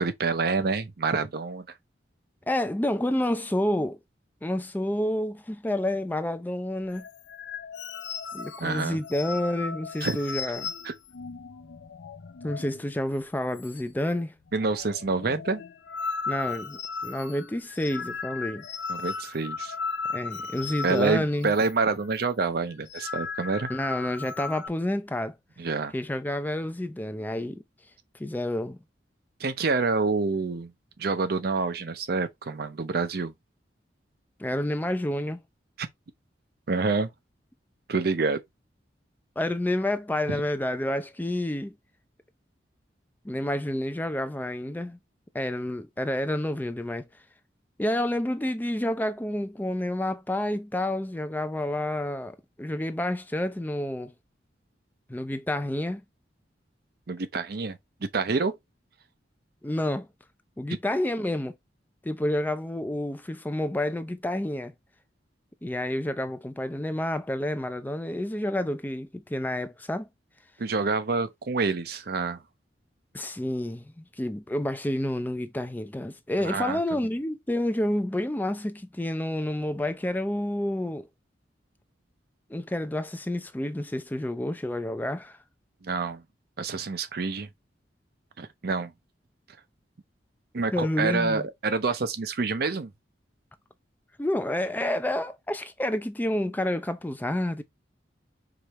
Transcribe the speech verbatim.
De Pelé, né? Maradona. É, não, quando lançou, lançou com Pelé, Maradona, com Aham. Zidane, não sei se tu já, não sei se tu já ouviu falar do Zidane. mil novecentos e noventa? Não, noventa e seis eu falei. noventa e seis. É, o Pelé, Zidane, Pelé e Maradona jogavam ainda nessa época, não era? não, não, já tava aposentado. Já. Quem jogava era o Zidane, aí fizeram, Quem que era o jogador no auge nessa época, mano, do Brasil? era o Neymar Júnior. Aham, tô ligado. Era o Neymar pai, na verdade, eu acho que o Neymar Júnior nem jogava ainda. Era, era, era novinho demais. E aí eu lembro de, de jogar com, com o Neymar pai e tal. Jogava lá. Joguei bastante no, no Guitarrinha. No Guitarrinha? Guitar Hero? Não, o Gui- Guitarrinha mesmo. Tipo, eu jogava o, o FIFA Mobile no Guitarrinha. E aí eu jogava com o pai do Neymar, Pelé, Maradona, esse jogador que, que tinha na época, sabe? Tu jogava com eles. Ah, Sim, que eu baixei no, no Guitarrinha. Tá? É, ah, falando tô... nisso, tem um jogo bem massa que tinha no, no mobile que era o. Um que era do Assassin's Creed, não sei se tu jogou, chegou a jogar. Não. Assassin's Creed? Não. Mas co- era, Caramba. era do Assassin's Creed mesmo? Não, é- era. Acho que era que tinha um cara capuzado.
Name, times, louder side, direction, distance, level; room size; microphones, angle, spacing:
voice 1, 0.0-1.6 8.6-9.0 10.0-10.2 10.8-10.9 14.5-15.6 18.9-19.7 20.8-23.7 25.6-25.9 29.4-30.7 31.0-33.3 35.8-35.9 36.7-37.1 37.9-38.4 40.3-40.4 57.1-58.6 70.6-72.4 76.4-76.8 85.8-86.2 86.6-87.5 88.4-88.9 90.5-92.9, right 4 dB, 60° right, 0.6 m, -27 dB
voice 2, 2.5-4.0 4.4-7.1 8.3-10.7 12.4-14.3 16.3-18.7 20.1-21.5 23.7-25.4 25.9-27.6 28.2-28.8 34.4-35.4 39.4-41.7 43.2-45.0 45.3-47.0 47.8-54.1 55.1-56.0 59.6-60.1 60.6-61.5 62.0-64.7 65.6-70.1 73.1-81.1 82.5-85.4 90.7-91.5 94.2-97.6, left 1 dB, 10° left, 0.4 m, -29 dB
sound 1, 6.9-12.9 13.1-13.3 13.6-14.1 14.4-21.7 22.0-22.2 22.7-24.7, left 5 dB, 80° left, 0.5 m, -36 dB
4.9 x 3.3 x 2.9 m
head